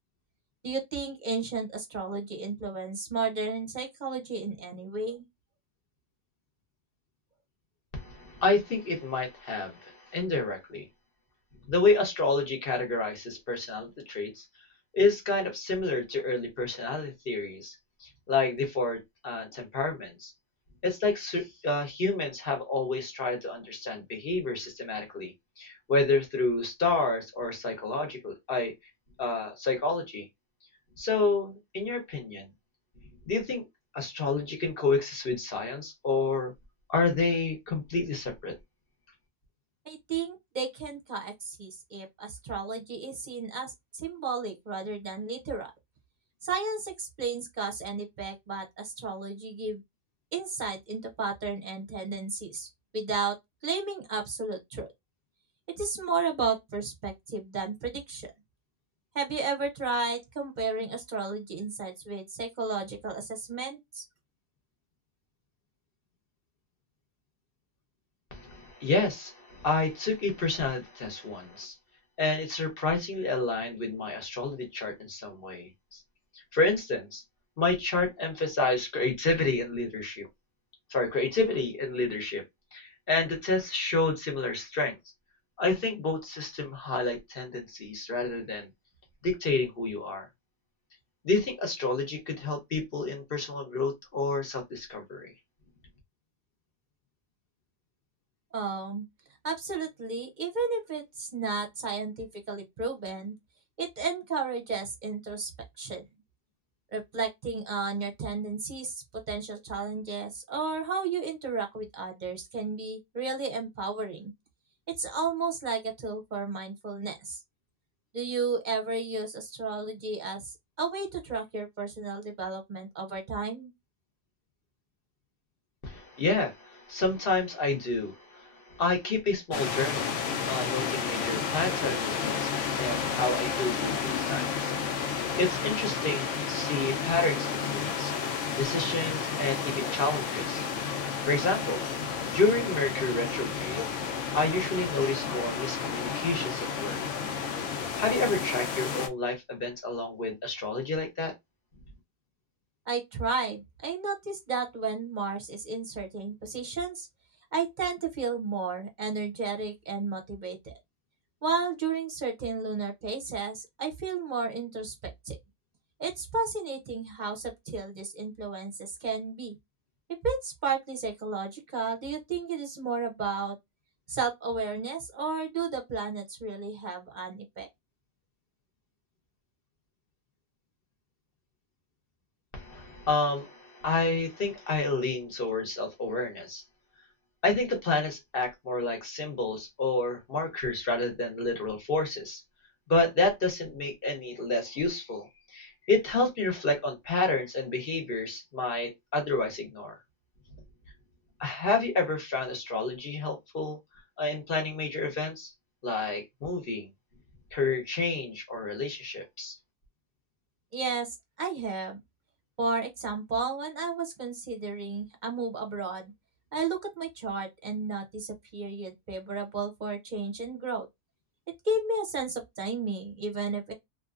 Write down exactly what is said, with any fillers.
Do you think ancient astrology influenced modern psychology in any way? I think it might have, indirectly. The way astrology categorizes personality traits is kind of similar to early personality theories, like the four uh, temperaments. It's like su- uh, humans have always tried to understand behavior systematically, whether through stars or psychological I, uh, psychology. So, in your opinion, do you think astrology can coexist with science, or are they completely separate? I think they can coexist if astrology is seen as symbolic rather than literal. Science explains cause and effect, but astrology gives insight into pattern and tendencies without claiming absolute truth. It is more about perspective than prediction. Have you ever tried comparing astrology insights with psychological assessments? Yes, I took a personality test once, and it surprisingly aligned with my astrology chart in some ways. For instance, my chart emphasized creativity and leadership. Sorry, creativity and leadership, and the test showed similar strengths. I think both systems highlight tendencies rather than dictating who you are. Do you think astrology could help people in personal growth or self-discovery? Um, Absolutely. Even if it's not scientifically proven, it encourages introspection, reflecting on your tendencies, potential challenges, or how you interact with others can be really empowering. It's almost like a tool for mindfulness. Do you ever use astrology as a way to track your personal development over time? Yeah, sometimes I do. I keep a small journal, uh, noting major planetary movements and how I feel during these times. It's interesting to see patterns in moods, decisions, and even challenges. For example, during Mercury retrograde, I usually notice more miscommunications at work. Have you ever tracked your own life events along with astrology like that? I tried. I noticed that when Mars is in certain positions, I tend to feel more energetic and motivated, while during certain lunar phases, I feel more introspective. It's fascinating how subtle these influences can be. If it's partly psychological, do you think it is more about self awareness or do the planets really have an effect? Um, I think I lean towards self-awareness. I think the planets act more like symbols or markers rather than literal forces, but that doesn't make any less useful. It helps me reflect on patterns and behaviors might otherwise ignore. Have you ever found astrology helpful uh, in planning major events like moving, career change, or relationships? Yes, I have. For example, when I was considering a move abroad, I looked at my chart and noticed a period favorable for change and growth. It gave me a sense of timing, even if it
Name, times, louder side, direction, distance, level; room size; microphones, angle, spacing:
voice 1, 0.6-5.2 39.9-45.7 46.4-49.8 50.3-53.4 53.6-54.9 55.8-58.3 59.1-64.0 98.5-99.1 99.4-103.3 103.8-105.5 105.8-106.0 106.9-114.3 115.0-117.4 118.1-123.7 152.9-157.1 157.5-160.7 161.4-165.4 166.0-169.5 170.2-173.6 174.1-177.7 210.7-211.1 211.4-212.0 212.6-216.1 216.5-220.9 221.6-223.7, right 4 dB, 45° right, 0.7 m, -33 dB
voice 2, 7.9-10.9 11.7-14.4 14.9-17.7 18.0-20.3 20.8-28.7 29.2-30.3 31.0-32.5 33.3-33.6 33.9-36.5 36.9-38.6 68.3-71.7 72.2-76.0 76.5-77.2 77.6-80.3 80.9-82.4 82.7-85.0 85.6-88.7 89.2-90.3 91.2-95.3 125.8-130.2 130.5-132.5 132.8-134.7 135.1-138.1 138.6-140.6 141.3-141.8 142.3-143.8 144.3-147.0 148.0-151.3 182.5-186.6 187.4-192.4 192.9-200.0 201.4-203.8 204.2-205.5 205.8-206.9 207.5-209.6, left 3 dB, 55° left, 0.9 m, -29 dB
sound 1, 129.5-149.1, left 6 dB, 80° left, 0.9 m, -32 dB
2.6 x 2.4 x 2.4 m
omnidirectional pair, 1.2 m